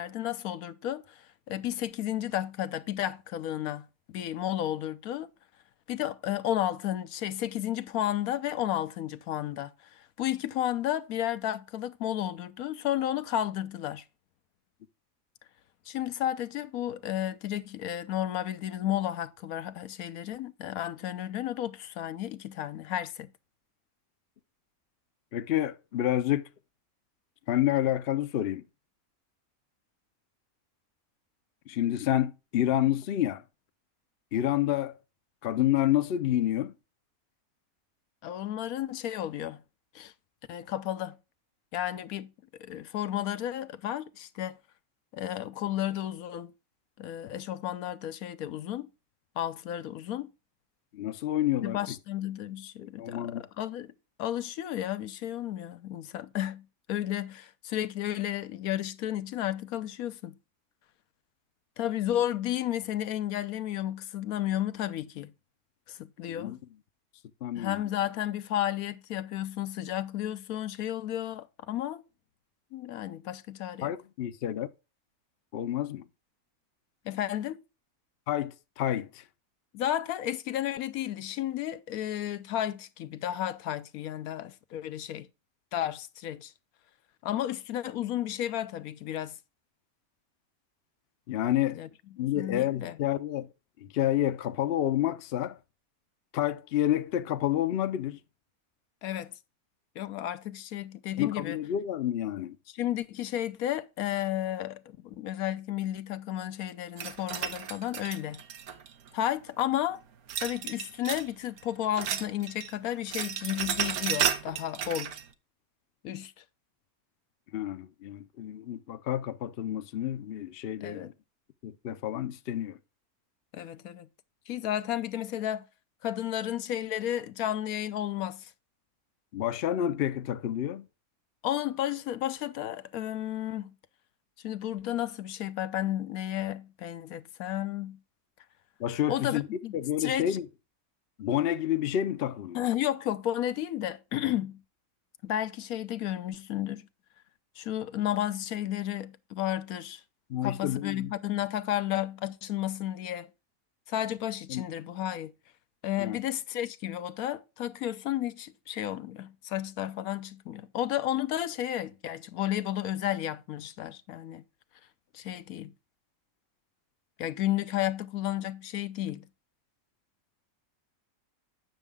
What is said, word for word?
Nasıl olurdu? E, Bir sekizinci dakikada bir dakikalığına bir mola olurdu. Bir de e, on altıncı şey sekizinci puanda ve on altıncı puanda. Bu iki puanda birer dakikalık mola olurdu. Sonra onu kaldırdılar. Şimdi sadece bu e, direkt e, normal bildiğimiz mola hakkı var ha- şeylerin e, antrenörlerin, o da otuz saniye iki tane her set. Peki birazcık seninle alakalı sorayım. Şimdi sen İranlısın ya. İran'da kadınlar nasıl giyiniyor? Onların şey oluyor, e, kapalı. Yani bir e, formaları var işte, e, kolları da uzun, e, eşofmanlar da şey de uzun, altları da uzun. Nasıl Ve oynuyorlar peki? başlarında da bir şey da Normal. al- alışıyor ya, bir şey olmuyor insan. Öyle sürekli öyle yarıştığın için artık alışıyorsun. Tabii zor değil mi? Seni engellemiyor mu, kısıtlamıyor mu? Tabii ki kısıtlıyor. Hmm, Isıtlamıyor. Hem zaten bir faaliyet yapıyorsun, sıcaklıyorsun, şey oluyor ama yani başka çare Tight yok. giyseler olmaz mı? Efendim? Tight, tight. Zaten eskiden öyle değildi. Şimdi e, tight gibi, daha tight gibi, yani daha öyle şey, dar, stretch. Ama üstüne uzun bir şey var tabii ki biraz. Yani Ya, şimdi uzun eğer değil de. hikaye, hikaye kapalı olmaksa tight giyerek de kapalı olunabilir. Evet. Yok artık şey, Bunu dediğim kabul gibi ediyorlar mı yani? şimdiki şeyde e, özellikle milli takımın şeylerinde formaları falan öyle. Tight ama tabii ki üstüne bir tık popo altına inecek kadar bir şey giyiliyor. Daha bol üst. Ha, yani mutlaka kapatılmasını bir şeyle Evet. etikle falan isteniyor. Evet, evet. Ki zaten bir de mesela kadınların şeyleri canlı yayın olmaz. Başa ne peki takılıyor? Onun baş, başa da ım, şimdi burada nasıl bir şey var? Ben neye benzetsem? O da Başörtüsü değil bir de böyle şey streç. mi? Bone gibi bir şey mi takılıyor? Yok yok, bone değil de belki şeyde görmüşsündür. Şu namaz şeyleri vardır. Ha işte Kafası böyle bu. kadınla takarlar açılmasın diye. Sadece baş içindir bu, hayır. Ee, bir Ha, de streç gibi, o da takıyorsun, hiç şey olmuyor. Saçlar falan çıkmıyor. O da, onu da şeye, gerçi voleybola özel yapmışlar. Yani şey değil. Ya günlük hayatta kullanılacak bir şey değil.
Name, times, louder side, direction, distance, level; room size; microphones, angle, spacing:
voice 1, 0.0-5.3 5.9-14.0 15.9-23.3 38.2-39.6 39.9-40.1 40.5-41.2 41.7-42.3 42.6-44.6 45.1-46.5 47.0-48.9 49.4-50.3 51.6-53.9 54.2-56.6 56.9-60.4 61.8-65.3 65.9-66.6 67.6-72.0 72.7-73.9 77.0-77.6 79.7-85.3 85.7-86.5 87.2-89.4 91.7-91.9 92.3-93.0 99.0-99.3 100.0-101.6 102.8-108.4 109.1-110.0 110.4-115.1 116.0-116.4 120.8-121.1 123.5-124.1 124.5-125.6 126.0-128.5 131.4-133.7 134.4-138.0 139.1-140.4 142.5-144.6 145.2-146.8 147.6-150.0 150.4-153.3 153.9-155.3 155.8-164.4 165.1-165.7 167.2-169.2, left 12 dB, 80° left, 1.1 m, -32 dB
voice 2, 25.3-26.4 27.5-28.6 31.7-33.4 34.3-34.9 35.4-36.7 50.9-51.8 52.8-53.4 66.3-66.6 67.4-67.8 73.8-74.7 75.5-76.0 78.3-79.2 91.3-91.8 92.2-93.5 93.8-95.6 96.3-98.2 101.2-102.6 117.5-121.1 121.6-122.8 129.3-130.9 138.8-139.5 139.7-140.4 141.2-142.6 150.3-151.1 154.5-154.6 156.0-156.2, left 12 dB, 55° left, 0.7 m, -29 dB
sound 1, 107.0-109.1 110.3-111.3 111.6-112.7 113.0-115.2, right 8 dB, 85° right, 1.3 m, -33 dB
8.9 x 6.3 x 3.5 m
omnidirectional pair, 1.5 m